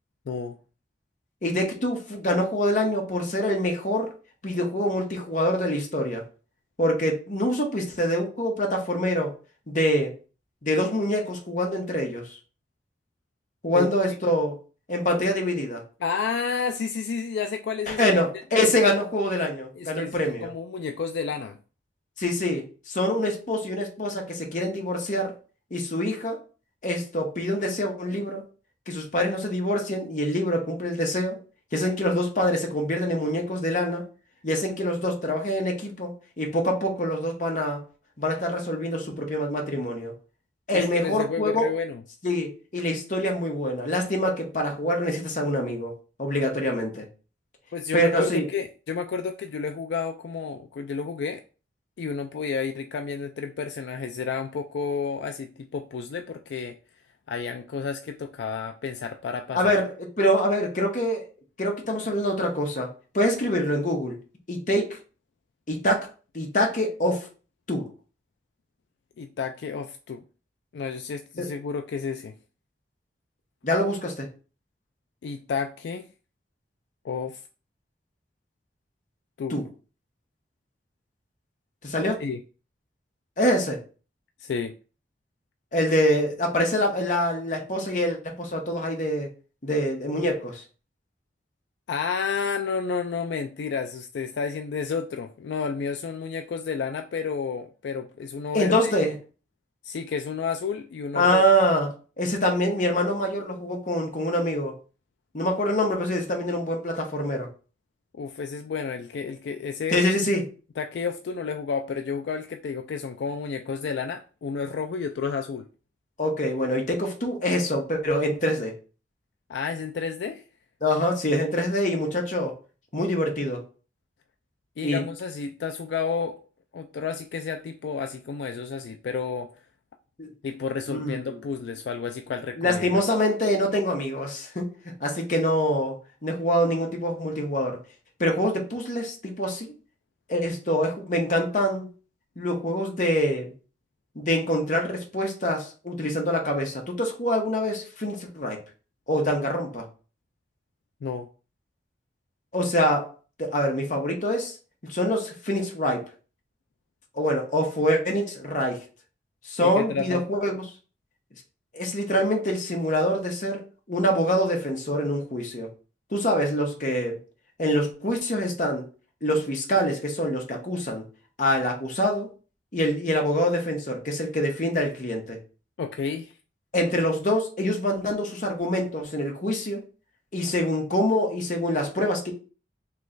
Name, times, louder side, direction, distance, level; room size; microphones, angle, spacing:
voice 1, 0.3-0.6 13.7-13.9 16.0-18.2 18.6-18.7 19.8-21.6 40.7-42.0 47.7-51.4 52.0-56.8 57.3-59.7 69.2-70.2 70.7-72.3 75.2-76.1 77.0-77.4 79.4-79.6 82.2-82.4 84.4-84.7 91.9-98.9 99.8-101.4 108.2-110.0 110.8-115.7 119.5-120.4 124.8-126.4 126.7-129.5 130.4-132.8 151.0-151.3 159.6-160.2 175.8-176.3, left 5 dB, 75° left, 0.3 m, -31 dB
voice 2, 1.4-4.1 4.4-6.2 6.8-9.3 9.7-10.1 10.6-12.4 13.6-14.6 14.9-15.8 17.9-20.5 22.2-25.3 25.7-26.4 26.8-28.4 28.9-31.4 31.7-34.1 34.4-37.8 38.2-40.1 40.7-41.7 42.2-45.9 46.2-47.1 47.9-48.4 59.5-61.2 61.6-62.9 63.1-64.2 64.5-65.0 65.7-66.1 66.3-67.3 67.7-67.9 71.4-71.5 73.6-74.3 79.5-79.6 81.8-82.2 83.4-83.8 85.7-89.3 89.6-90.6 98.5-99.2 101.1-101.9 102.2-104.7 105.3-107.5 109.9-110.5 116.2-118.7 120.8-122.5 122.9-123.6 124.8-125.0 130.2-130.3 130.9-131.4 132.6-134.7 135.0-136.0 136.2-137.8 138.2-139.7 140.3-141.9 142.4-143.5 144.1-148.6 149.1-149.8 152.5-153.1 153.4-154.6 154.9-156.0 157.2-158.8 159.4-160.7 161.7-165.7 166.1-167.2 167.6-168.8 169.2-171.0 171.4-172.3 172.7-175.4 176.7-179.8 180.3-182.3, equal, 45° left, 0.9 m, -25 dB
3.3 x 3.1 x 3.8 m
head